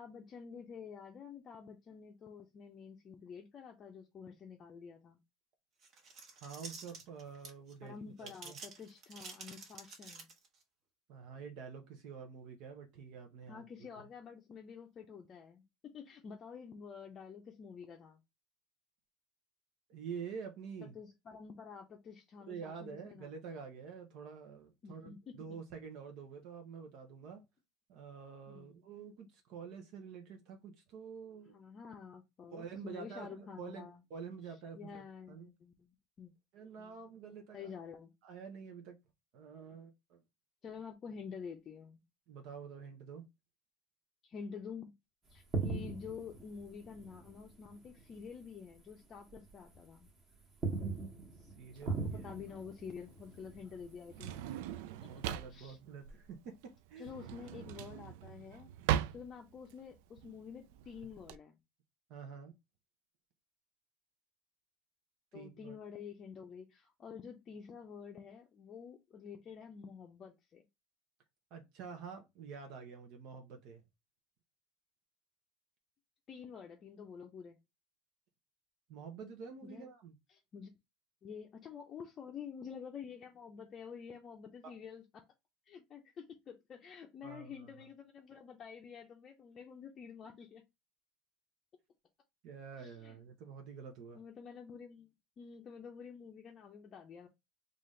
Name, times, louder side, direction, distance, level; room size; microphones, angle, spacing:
voice 1, 0.0-5.2 7.8-10.3 13.5-18.2 20.9-23.3 24.8-25.6 28.5-28.8 31.5-34.0 34.7-36.3 36.6-36.9 37.5-38.1 40.6-42.0 44.2-44.9 45.3-50.1 51.7-54.6 55.0-55.1 55.5-55.8 57.0-58.7 59.1-61.6 65.3-70.6 76.3-77.6 79.6-79.9 80.3-80.7 81.2-85.2 85.7-90.6 92.8-93.2 94.1-97.3, left 6 dB, 30° left, 0.6 m, -49 dB
sound 1, 5.8-7.7 8.2-10.6, right 4 dB, 45° right, 1.3 m, -50 dB
voice 2, 6.4-8.6 11.1-13.6 19.9-21.0 22.5-27.4 27.9-31.6 32.5-35.5 36.5-37.7 38.2-39.0 39.3-40.2 42.3-43.3 51.3-52.4 55.1-57.1 62.1-62.5 65.3-65.7 71.5-73.8 78.9-80.1 84.6-84.7 87.2-87.9 92.4-94.2, right 6 dB, 60° right, 0.8 m, -48 dB
sound 2, 45.3-48.3 48.5-48.8 49.3-50.1 50.4-54.6, right 3 dB, 25° right, 1.3 m, -40 dB
Drawer open or close, 51.8-61.4, right 11 dB, 80° right, 0.3 m, -40 dB
3.9 x 2.5 x 3.2 m
cardioid pair, 145°, 0 cm